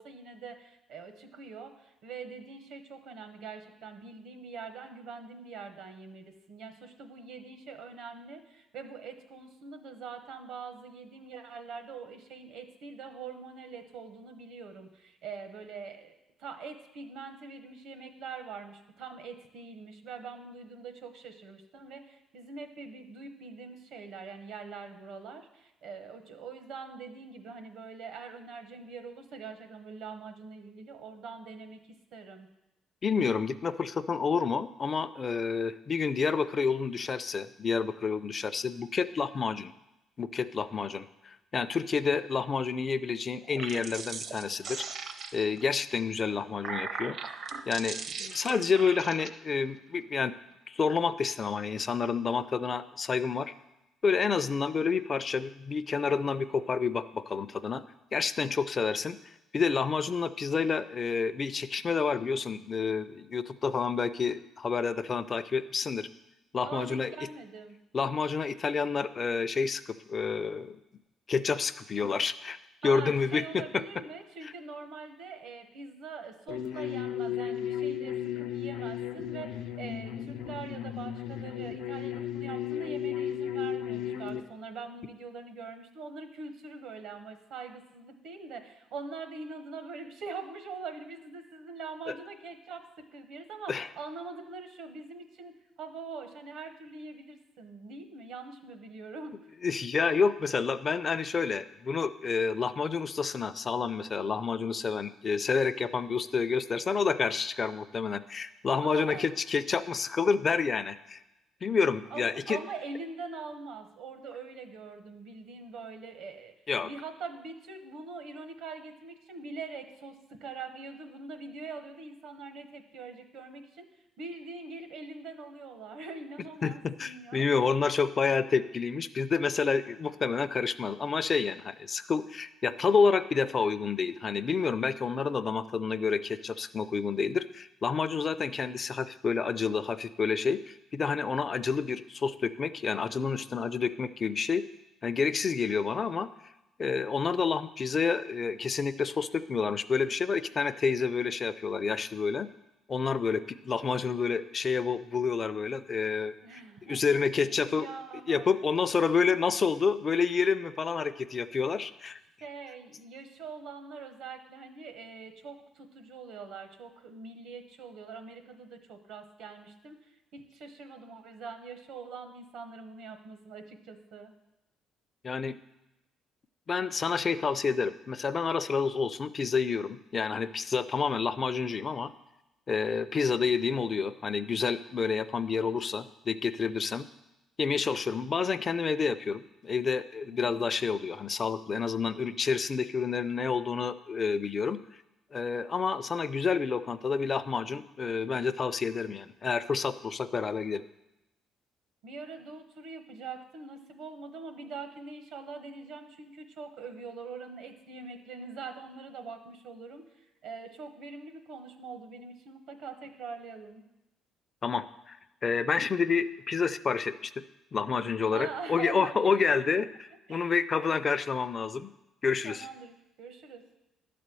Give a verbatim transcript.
yine de e, çıkıyor ve dediğin şey çok önemli gerçekten. Bildiğin bir yerden, güvendiğin bir yerden yemelisin. Yani sonuçta bu yediğin şey önemli ve bu et konusunda da zaten bazı yediğim yerlerde o şeyin et değil de hormonal et olduğunu biliyorum. E, böyle ta et pigmente verilmiş yemekler varmış. Bu tam et değilmiş ve ben bunu duyduğumda çok şaşırmıştım ve bizim hep bir, bir duyup bildiğimiz şeyler yani yerler buralar. Ee, o, o yüzden dediğin gibi hani böyle eğer önereceğim bir yer olursa gerçekten böyle lahmacunla ilgili oradan denemek isterim. Bilmiyorum gitme fırsatın olur mu ama e, bir gün Diyarbakır'a yolun düşerse, Diyarbakır'a yolun düşerse Buket lahmacun. Buket lahmacun. Yani Türkiye'de lahmacun yiyebileceğin en iyi yerlerden bir tanesidir. E, gerçekten güzel lahmacun yapıyor. Yani sadece böyle hani e, yani zorlamak da istemem hani insanların damak tadına saygım var. Böyle en azından böyle bir parça bir kenarından bir kopar bir bak bakalım tadına. Gerçekten çok seversin. Bir de lahmacunla pizzayla e, bir çekişme de var biliyorsun. E, YouTube'da falan belki haberlerde falan takip etmişsindir. Aa, Lahmacuna hiç it- gelmedim. lahmacuna İtalyanlar e, şey sıkıp e, ketçap sıkıp yiyorlar. Gördün Aa, mü şey bilmiyorum. olabilir mi? Çünkü normalde e, pizza sosla yenmez. Yani bir şeyle sıkıp yiyemezsin ve e, Türkler ya da başkaları İtalyan gidip bunu yaptığında yemene izin vermiyormuş garsonlar. Ben bunun videolarını görmüştüm. Onların kültürü böyle ama saygısızlık değil de onlar da inadına böyle bir şey yapmış olabilir. Biz de sizin lahmacuna ketçap sıkıp yeriz ama anlamadıkları şu bizim için hava hoş. Hani her türlü yiyebilirsin değil mi? Yanlış mı biliyorum? Ya yok mesela ben hani şöyle bunu e, lahmacun ustasına sağlam mesela lahmacunu seven e, severek yapan bir ustaya göstersen o da karşı çıkar muhtemelen. Lahmacuna Aa. keç, ketçap mı sıkılır der yani. Bilmiyorum ya Ama, iki ama elinden almaz. Orada öyle gördüm. Bildiğin böyle e, bir yok. hatta bir Türk bunu ironik hale getirmek için bilerek sos sıkarak yiyordu. Bunu da videoya alıyordu. İnsanlar ne tepki verecek görmek için. Bildiğin gelip elinden alıyorlar. İnanamazsın ya. Bilmiyorum onlar çok bayağı tepkiliymiş. Bizde mesela muhtemelen karışmaz. Ama şey yani hani sıkıl ya tad olarak bir defa uygun değil. Hani bilmiyorum belki onların da damak tadına göre ketçap sıkmak uygun değildir. Lahmacun zaten kendisi hafif böyle acılı, hafif böyle şey. Bir de hani ona acılı bir sos dökmek yani acının üstüne acı dökmek gibi bir şey. Yani gereksiz geliyor bana ama e, onlar da lah pizzaya e, kesinlikle sos dökmüyorlarmış. Böyle bir şey var. İki tane teyze böyle şey yapıyorlar yaşlı böyle. Onlar böyle pi- lahmacunu böyle şeye bu- buluyorlar böyle. E, üzerine ketçapı Ya yapıp ondan sonra böyle nasıl oldu? Böyle yiyelim mi falan hareketi yapıyorlar. Şey, yaşı olanlar özellikle hani e, çok tutucu oluyorlar, çok milliyetçi oluyorlar. Amerika'da da çok rast gelmiştim. Hiç şaşırmadım o yüzden yaşı olan insanların bunu yapmasını açıkçası. Yani ben sana şey tavsiye ederim. Mesela ben ara sıra olsun pizza yiyorum. Yani hani pizza tamamen lahmacuncuyum ama e, pizza da yediğim oluyor. Hani güzel böyle yapan bir yer olursa denk getirebilirsem yemeye çalışıyorum. Bazen kendim evde yapıyorum. Evde biraz daha şey oluyor. Hani sağlıklı en azından ürün, içerisindeki ürünlerin ne olduğunu e, biliyorum. E, ama sana güzel bir lokantada bir lahmacun e, bence tavsiye ederim yani. Eğer fırsat bulursak beraber gidelim. Bir ara doğu turu yapacaktım. Nasip olmadı ama bir dahakinde inşallah deneyeceğim. Çünkü çok övüyorlar oranın etli yemeklerini. Zaten onlara da bakmış olurum. Ee, çok verimli bir konuşma oldu benim için. Mutlaka tekrarlayalım. Tamam. Ee, ben şimdi bir pizza sipariş etmiştim lahmacuncu olarak. O, ge- o, o geldi. Onu bir kapıdan karşılamam lazım. Görüşürüz. Tamamdır. Görüşürüz.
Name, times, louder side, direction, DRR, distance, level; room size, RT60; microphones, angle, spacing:
voice 1, 0.0-16.1 16.4-32.5 66.6-67.8 72.8-99.5 108.8-109.3 112.1-116.5 116.8-123.8 124.2-127.5 127.8-127.9 156.4-157.0 157.5-158.4 162.4-174.3 190.3-190.4 202.0-213.8 218.3-219.8 220.3-220.5 222.4-223.6, right 4 dB, 75° right, 7 dB, 1.1 m, -43 dB
voice 2, 33.0-39.7 40.2-44.8 45.3-47.2 47.7-50.3 50.7-53.5 54.0-57.8 58.1-59.2 59.5-66.1 66.5-67.1 67.9-70.8 71.3-72.6 72.8-73.8 74.4-74.5 93.7-93.9 99.6-111.2 111.6-112.6 116.7-116.9 126.6-144.6 145.0-146.3 146.8-152.5 152.9-156.3 156.8-157.9 158.3-162.2 175.2-175.5 176.7-182.1 182.7-187.1 187.6-194.8 195.3-200.8 214.6-215.2 215.4-217.4 217.7-219.9 220.3-221.9 222.2-222.7, left 5 dB, 35° left, 13 dB, 0.4 m, -29 dB
sound 1, 43.4-45.6 46.3-49.3, right 5 dB, 50° right, 0.6 m, -39 dB
odd bamboo mouth loop, 76.5-84.4, left 10 dB, 90° left, 0.5 m, -35 dB
11.5 x 4.2 x 7.6 m, 0.94 s
cardioid pair, 125°, 0 cm